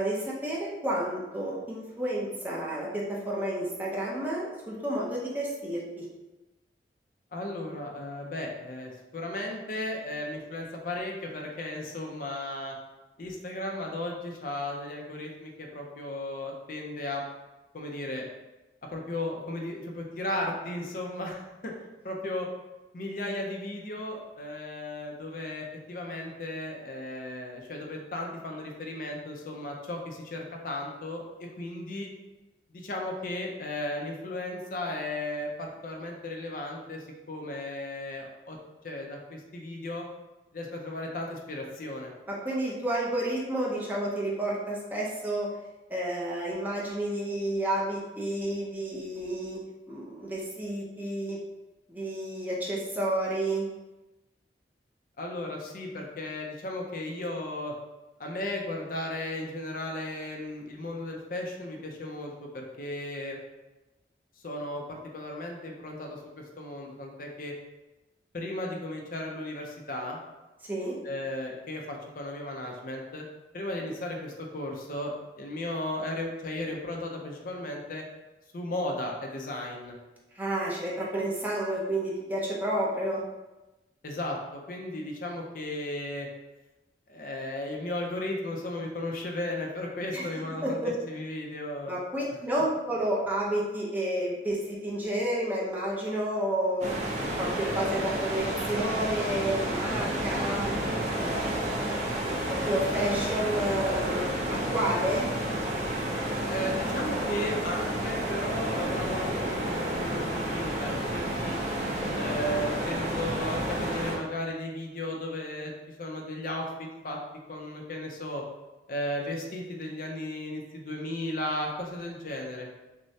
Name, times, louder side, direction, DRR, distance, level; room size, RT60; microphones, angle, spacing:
voice 1, 0.0-6.0 42.3-45.5 45.9-49.6 49.9-51.4 51.9-53.7 70.6-71.0 80.3-83.2 90.1-90.3 90.6-90.9 91.9-100.7 101.2-105.3, right 1 dB, 10° right, -5 dB, 0.6 m, -30 dB
voice 2, 7.3-12.8 13.2-17.2 17.7-18.3 18.9-21.8 22.0-22.5 22.9-32.1 32.7-38.6 38.8-40.1 40.5-42.1 55.2-57.7 58.2-63.4 64.4-67.5 68.3-70.2 71.0-73.3 73.5-78.0 78.5-80.0 84.0-86.3 87.1-90.8 91.1-91.9 106.5-111.6 112.1-115.7 116.0-117.2 117.5-118.4 118.9-122.7, left 1 dB, 50° left, 1 dB, 0.6 m, -35 dB
Brean Sands Beach, 96.8-114.2, right 1 dB, 40° right, 0.8 m, -31 dB
6.2 x 2.2 x 2.7 m, 1.1 s
head